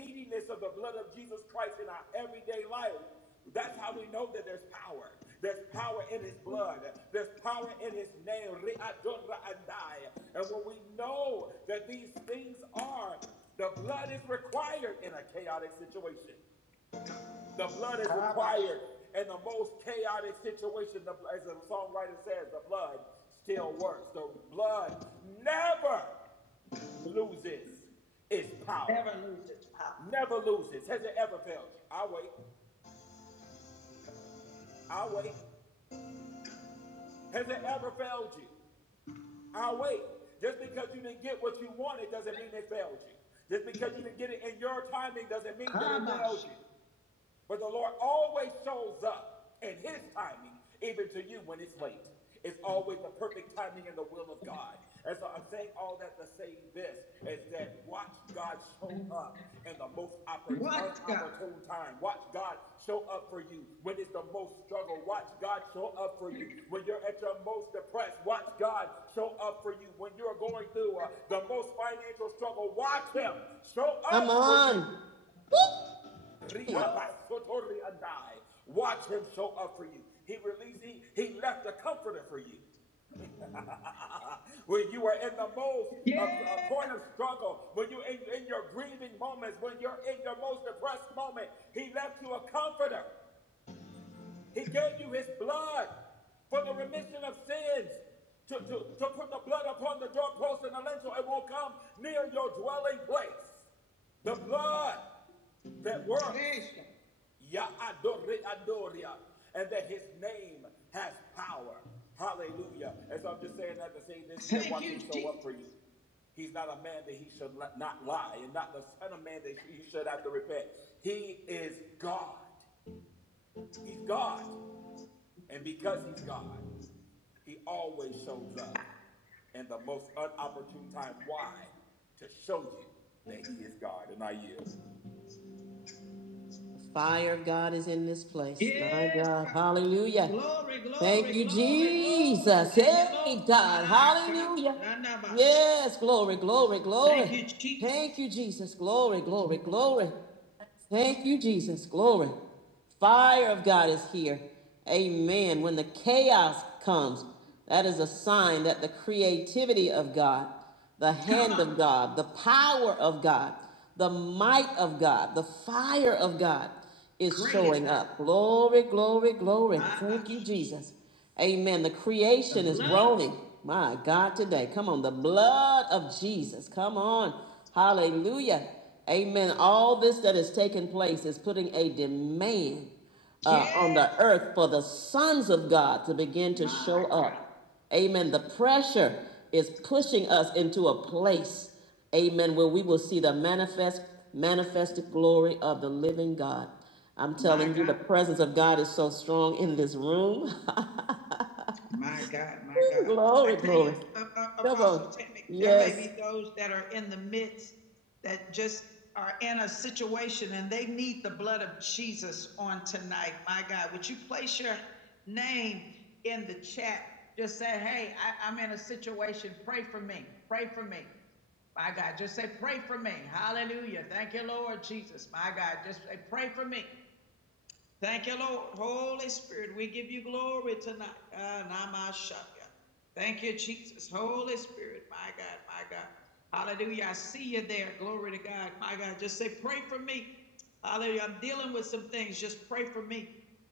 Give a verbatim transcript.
weightiness of the blood of Jesus Christ in our everyday life, that's how we know that there's power. There's power in his blood. There's power in his name. And when we know that these things are, the blood is required in a chaotic situation. The blood is required in the most chaotic situation. The, as the songwriter says, the blood still works. The blood never loses its power. Never loses its power. Never loses. Has it ever failed you? I'll wait. I'll wait. Has it ever failed you? I'll wait. Just because you didn't get what you wanted doesn't mean it failed you. Just because you didn't get it in your timing doesn't mean that it failed you. But the Lord always shows up in his timing, even to you when it's late. It's always the perfect timing in the will of God. And so I'm saying all that to say this, is that watch God show up in the most opportune, opportune time. Watch God show up for you when it's the most struggle. Watch God show up for you when you're at your most depressed. Watch God show up for you when you're going through uh, the most financial struggle. Watch him show up Come on. for you. Watch him show up for you. He released, he, he left a comforter for you. When you are in the most yeah. uh, point of struggle, when you're in, in your grieving moments, when you're in your most depressed moment, he left you a comforter. He gave you his blood for the remission of sins, to, to, to put the blood upon the doorpost and the lintel. It will come near your dwelling place. The blood that works. Ya adore adoria. And that his name has power. Hallelujah. And so I'm just saying that to say this, he'll watch him show up for you. He's not a man that he should not lie, and not the son of man that he should have to repent. He is God. He's God. And because he's God, he always shows up in the most unopportune time. Why? To show you that he is God. And I yield. Fire of God is in this place. Yes. My God. Hallelujah. Glory, glory, Thank you, glory, Jesus. Glory. Hey, God. Hallelujah. Yes. Glory, glory, glory. Thank you, Jesus. Thank you, Jesus. Glory, glory, glory. Thank you, Jesus. Glory. Fire of God is here. Amen. When the chaos comes, that is a sign that the creativity of God, the hand of God, the power of God, the might of God, the fire of God is showing up. Glory, glory, glory. Thank you, Jesus. Amen. The creation is groaning. My God, today. Come on. The blood of Jesus. Come on. Hallelujah. Amen. All this that is taking place is putting a demand uh, on the earth for the sons of God to begin to show up. Amen. The pressure is pushing us into a place, amen, where we will see the manifest, manifested glory of the living God. I'm telling you, the presence of God is so strong in this room. My God, my God. Glory, glory. You, uh, uh, Come on. Yes. There may be those that are in the midst that just are in a situation and they need the blood of Jesus on tonight. My God, would you place your name in the chat? Just say, hey, I, I'm in a situation. Pray for me. Pray for me. My God, just say, pray for me. Hallelujah. Thank you, Lord Jesus. My God, just say, pray for me. Thank you, Lord. Holy Spirit, we give you glory tonight. Uh, Thank you, Jesus. Holy Spirit, my God, my God. Hallelujah. I see you there. Glory to God. My God, just say, pray for me. Hallelujah. I'm dealing with some things. Just pray for me.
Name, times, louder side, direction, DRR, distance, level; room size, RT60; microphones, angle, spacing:
voice 1, 0.0-3.1 3.5-5.1 5.4-13.2 13.6-16.4 17.6-18.8 19.1-23.0 23.5-26.1 26.9-27.6 28.3-29.0 30.0-32.3 34.9-35.3 37.3-38.5 39.5-40.0 40.4-43.0 43.5-46.4 47.5-49.2 49.6-52.0 52.4-54.8 55.0-56.9 57.2-58.1 58.3-59.3 59.6-74.9 76.4-78.4 78.7-80.0 80.3-82.6 83.2-85.9 86.2-91.5 91.7-93.1 94.5-95.9 96.5-97.9 98.5-103.3 104.2-105.0 105.8-106.4 107.4-109.2 109.5-111.8 112.2-114.8 115.1-115.6 116.4-122.4 123.9-124.4 125.5-126.6 127.5-128.7 129.5-131.7 132.2-132.7 133.3-134.6, left 1 dB, 10° left, 8 dB, 1.9 m, -38 dB
voice 2, 16.9-18.5 23.6-23.7 26.7-27.2 28.9-29.9 32.8-35.4 35.9-37.7 39.1-39.9 42.3-42.4 43.7-43.9 45.7-46.2 49.9-50.0 52.7-52.8 58.9-59.5 60.5-61.2 66.3-66.4 73.1-73.2 75.5-75.6 76.1-77.1 83.1-83.7 86.1-86.7 93.7-94.7 98.6-98.8 104.2-104.5 105.6-106.6 111.8-111.9 112.5-113.6 114.4-115.3 122.9-123.0 123.5-125.1 125.6-125.7 125.9-126.9 128.1-128.8 130.4-131.5 133.3-133.7 134.6-137.3 138.3-139.6 140.3-144.5 144.8-145.6 147.1-147.8 161.3-161.7 167.3-168.0 169.8-170.4 172.5-173.1 183.4-184.0 186.5-187.4 197.4-198.0 201.9-203.1 203.4-204.9 205.2-205.3 205.6-207.7 208.2-208.8 209.1-214.8 215.3-215.8 216.2-217.0 217.4-221.1 221.8-226.9 228.0-232.7 233.2-236.1 236.5-240.2 240.8-243.3, left 3 dB, 35° left, 8 dB, 2.2 m, -37 dB
voice 3, 74.1-74.8 75.5-75.7 76.7-76.8 136.9-138.6 138.9-140.3 141.0-144.7 145.3-147.3 147.8-150.1 150.9-152.3 153.0-154.4 154.9-156.6 156.8-157.2 157.7-160.5 161.0-163.5 164.0-166.7 167.2-170.8 171.4-173.3 173.6-177.3 177.7-178.6 179.1-182.9 183.4-187.3 187.9-189.2 189.5-191.7 192.1-194.0 194.3-196.7 197.2-201.8 202.2-202.3 202.8-203.9 204.6-205.0 205.5-205.9, right 3 dB, 25° right, 12 dB, 0.9 m, -26 dB
25.5 x 23.5 x 7.2 m, 1.1 s
head